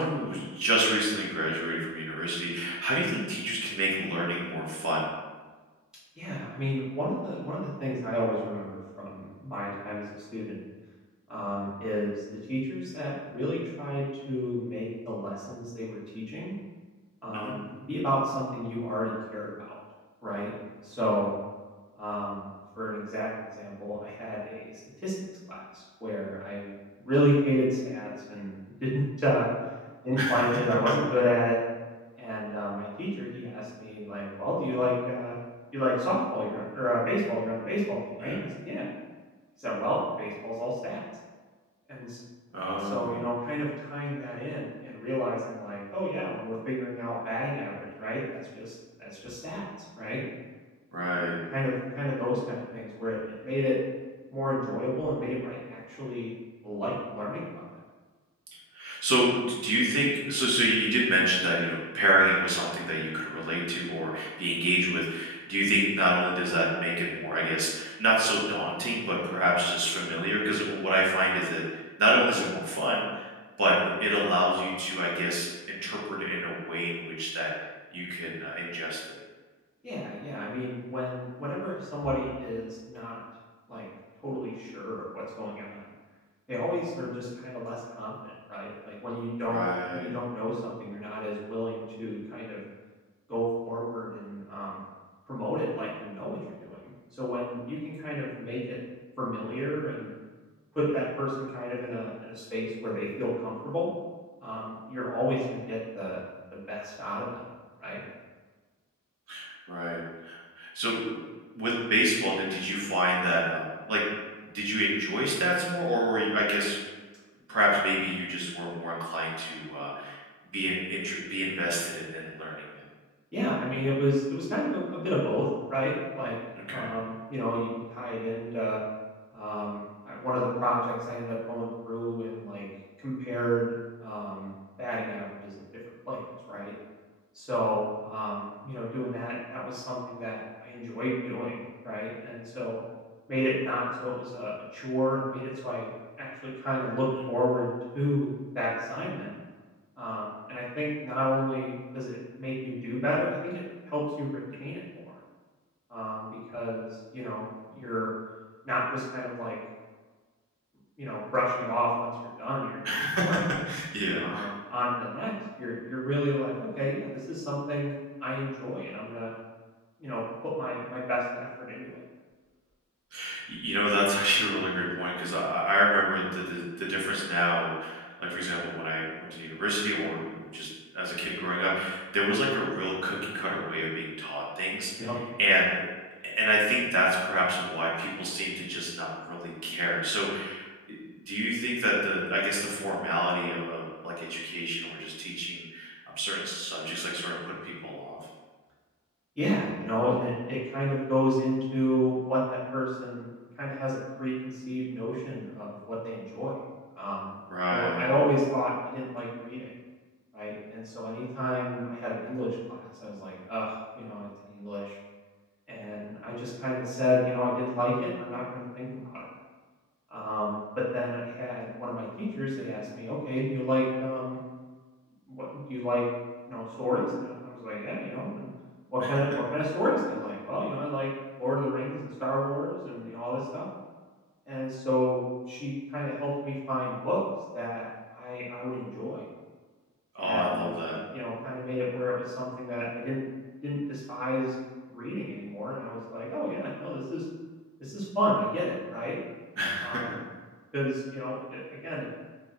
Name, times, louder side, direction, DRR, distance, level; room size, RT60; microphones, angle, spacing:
voice 1, 0.0-5.1 17.3-17.6 30.2-30.4 38.2-38.4 42.5-43.2 50.9-51.4 58.7-73.3 73.6-77.5 77.9-79.2 89.5-90.1 109.3-111.3 111.5-114.0 114.5-116.8 117.5-120.2 120.5-122.8 126.6-126.9 162.8-164.5 173.1-185.8 186.2-198.2 207.5-208.1 240.1-241.0 249.6-250.2, right 1 dB, 85° right, -4 dB, 0.9 m, -28 dB
voice 2, 6.2-10.6 11.3-12.2 12.5-16.6 17.2-19.8 20.2-20.5 20.8-21.3 22.0-22.4 22.8-23.3 23.6-24.7 25.0-25.1 25.5-26.7 27.0-28.5 28.8-29.5 30.0-31.6 32.2-35.4 35.7-38.9 39.6-41.0 41.9-42.2 42.9-48.7 49.0-49.6 50.0-50.2 51.0-53.8 54.3-56.3 56.6-57.6 79.8-83.2 83.7-83.9 84.2-85.8 86.5-89.7 89.9-92.6 93.3-94.8 95.3-96.9 97.2-98.8 99.2-100.1 100.7-103.9 104.4-106.2 106.5-107.4 107.8-108.0 123.3-128.8 129.3-129.8 130.0-132.7 133.0-133.7 134.0-134.5 134.8-135.5 136.1-136.2 136.5-136.7 137.3-142.8 143.3-145.9 146.2-148.3 148.5-149.3 150.0-153.5 153.8-155.1 155.9-156.9 157.1-158.1 158.6-159.6 161.0-162.1 162.4-162.8 163.3-163.4 164.2-165.3 165.6-167.9 168.2-169.3 170.0-170.2 170.5-171.2 171.6-172.0 185.0-185.2 199.4-203.3 203.6-206.5 207.0-207.4 207.7-209.7 210.3-215.0 215.7-219.2 220.1-224.4 225.3-226.0 226.5-228.5 228.9-231.1 231.4-233.7 234.5-237.2 237.5-237.9 238.1-239.2 240.2-243.2 243.6-244.5 244.9-247.2 247.8-249.2 249.8-250.1 250.7-252.1, equal, 5° right, -11 dB, 1.1 m, -31 dB
3.1 x 2.2 x 3.8 m, 1.3 s
head